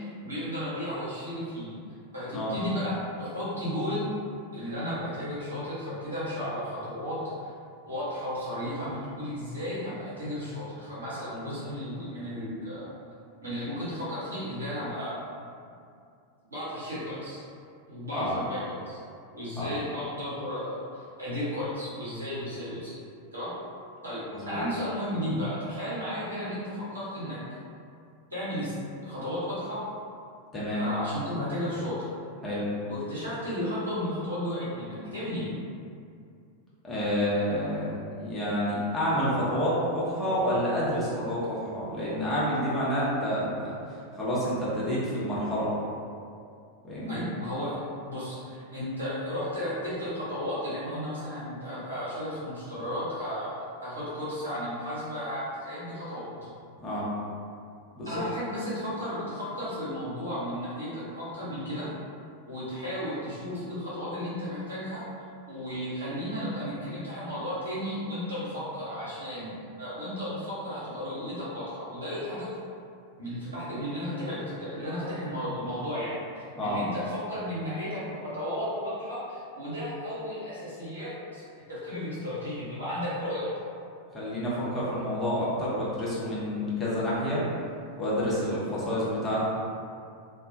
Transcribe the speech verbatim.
بيقدر يضيع وشّني فيه، فتبتدي آه. بقى تحُطّي goal اللي أنا بقيت تاجر شاطر، فابتدي أمشي على خطوات واضحة وصريحة بتقول إزاي أبقى تاجر شاطر، فمثلًا جزء من الج من ال من اللي ممكن تفكّر فيه اللي أنا أبقى باعرف أشتري كويس، وباعرف آه. أبيع كويس، وإزاي آه. أقدر أدير كويس، وإزاي، وإزاي، وإزاي، تمام؟ طيب أنا عندي مضبوط. سؤال مهم ليك بقى، تخيّل معايا كده إن أنت فكّرت إنّك تعمل س خطوات واضحة آآ تمام. عشان تبقى تاجر شاطر، حلو. واكتشفت إن خطوة من الخطوات دي وقعت منّك، هتعمل إيه؟ آآ يعني أعمل خطوات واضحة والّا أدرس خطوات واضحة؟ لإن أعمل دي معناها أنت أنت خلاص أنت ابتديت في المرحلة، فاهمني؟ أيوه، ما هو بُص، أنت رُحت رتّبت الخطوات اللي إحنا قُلنا مثلًا هن هابقى شاطر في المشتريات، ه هاخد كورس عن المحاسبة، ه فاهم، دي خطوات. آه، أنا بالضبط. محتاجك بس تفكّر تفكّر في الموضوع من ناحيتك أكتر من كده، وتحاول تشوف إيه الخطوات اللي أنت محتاجها، وخلّينا نبقى نفتح الموضوع تاني وأنت مفكّر، عشان آآ وأنت بتفكّر هتبقى رؤيتك واضحة، وده الهدف من فتحت من إن أنا فاتح فت إن أنا فاتح المو الموضوع يعني، إن آه. أنت تفكّر من ناحيتك بخطوات واضحة، وده أول أساسيات التفكير الاستراتيجي، إنه يبقى عندك رؤية واضحة. خلّيني أفكّر في الموضوع أكتر وأدرسه من كذا ناحية، وأدرس الخصائص بتاعته.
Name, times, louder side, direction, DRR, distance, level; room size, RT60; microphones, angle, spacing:
voice 1, 0.0-1.7 2.1-4.0 4.5-7.5 7.8-12.9 13.4-15.1 16.5-17.4 17.9-19.0 19.3-22.9 23.3-23.5 24.0-27.4 28.3-29.8 30.7-32.1 32.9-35.5 47.1-56.5 58.1-61.9 62.5-72.5 73.2-83.6, equal, 75° right, -10 dB, 0.9 m, -34 dB
voice 2, 24.3-24.6 30.5-30.8 32.4-32.7 36.8-37.9 38.2-45.7 46.8-47.2 56.8-57.1 58.0-58.2 76.5-76.8 84.1-87.4 88.0-89.4, equal, 20° left, -9 dB, 0.8 m, -29 dB
2.2 x 2.2 x 2.6 m, 2.4 s
figure-of-eight pair, 90°, 0 cm